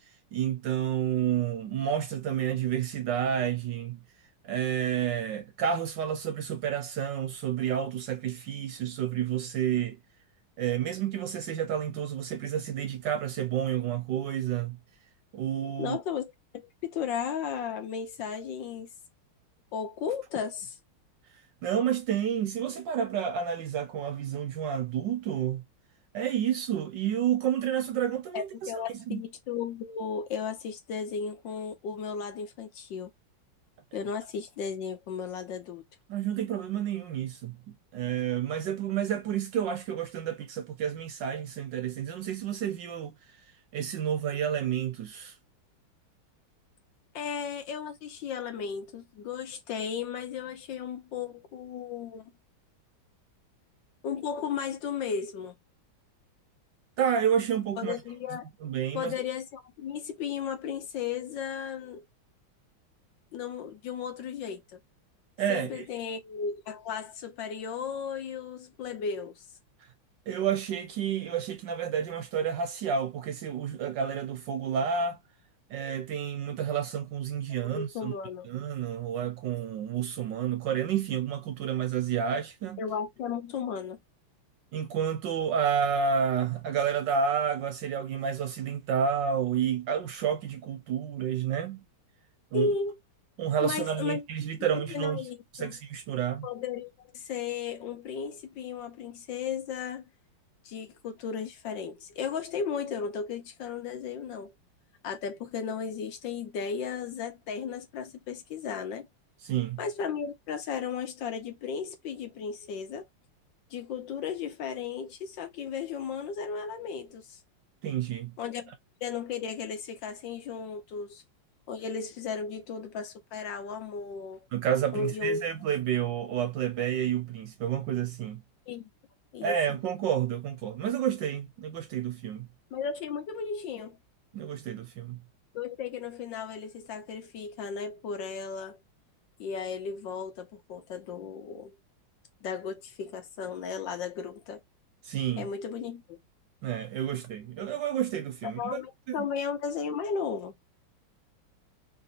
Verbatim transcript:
Então, mostra também a diversidade. É, Carros fala sobre superação, sobre autossacrifício, sobre você. É, mesmo que você seja talentoso, você precisa se dedicar para ser bom em alguma coisa. O, Nossa, você pode capturar mensagens ocultas? Não, mas tem. Se você parar para analisar com a visão de um adulto, é isso. E o Como Treinar Seu Dragão É também tem porque essa eu visão. assisto, eu assisto desenho com o meu lado infantil. Eu não assisto desenho com o meu lado adulto. Mas não tem problema nenhum nisso. É, mas, é por, mas é por isso que eu acho que eu gosto tanto da Pixar, porque as mensagens são interessantes. Eu não sei se você viu esse novo aí, Elementos. É, eu assisti Elementos, gostei, mas eu achei um pouco, um pouco mais do mesmo. Tá, eu achei um pouco mais Poderia, também, mas poderia ser um príncipe e uma princesa não, de um outro jeito. Sempre é, tem a classe superior e os plebeus. eu achei que eu achei que na verdade é uma história racial, porque se o- a galera do fogo lá é, tem muita relação com os indianos, se eu não me Muçulmano. engano, ou é com o muçulmano, coreano, enfim, alguma cultura mais asiática. Eu acho que é muçulmano. Enquanto a, a galera da água seria alguém mais ocidental e ah, o choque de culturas, né? Um, Sim, um mas, mas relacionamento que eles literalmente não imagina conseguem isso. se misturar. Poderia ser um príncipe e uma princesa de culturas diferentes. Eu gostei muito, eu não estou criticando o desenho, não. Até porque não existem ideias eternas para se pesquisar, né? Sim. Mas para mim, eles trouxeram uma história de príncipe e de princesa, de culturas diferentes, só que em vez de humanos eram elementos. Entendi. Onde a princesa não queria que eles ficassem juntos, onde eles fizeram de tudo para superar o amor, No caso, a onde um. princesa e o plebeu, ou a plebeia e o príncipe, alguma coisa assim. É, eu Isso. concordo, eu concordo. Mas eu gostei, eu gostei do filme. Mas eu achei muito bonitinho. Eu gostei do filme. Gostei que no final ele se sacrifica, né, por ela, e aí ele volta por conta do da gotificação, né, lá da gruta. É Sim, muito bonitinho. é, eu gostei. Eu, eu, eu gostei do filme. Provavelmente também é um desenho mais novo.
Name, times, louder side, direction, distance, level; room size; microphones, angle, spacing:
voice 1, 0.3-4.0 4.4-10.0 10.6-14.8 15.3-16.0 21.6-25.6 26.1-29.2 36.1-37.6 37.9-43.1 43.7-45.4 57.0-58.0 58.6-59.1 65.4-65.9 70.3-75.2 75.7-78.1 78.4-82.8 84.7-91.8 92.5-92.7 93.4-95.3 95.5-96.5 109.4-109.8 117.8-118.3 124.5-128.4 129.4-132.5 134.3-135.2 145.0-145.5 146.6-148.8 149.2-149.3, right 8 dB, 70° right, 1.1 m, -30 dB
voice 2, 15.8-18.9 19.7-20.8 28.3-33.1 33.9-35.8 47.1-52.3 54.0-55.5 57.8-58.4 58.9-62.0 63.3-64.8 65.5-69.4 77.6-78.5 82.8-84.0 92.5-93.0 93.6-94.3 94.7-95.7 96.4-100.1 100.6-104.5 105.0-109.1 109.8-113.1 113.7-117.4 118.4-118.7 119.0-121.2 121.7-124.4 124.9-125.5 128.7-128.9 129.3-129.6 132.7-134.0 135.5-138.8 139.4-141.8 142.4-144.6 145.4-146.2 148.4-150.5, left 6 dB, 70° left, 1.3 m, -35 dB
3.4 x 2.9 x 2.7 m
omnidirectional pair, 2.3 m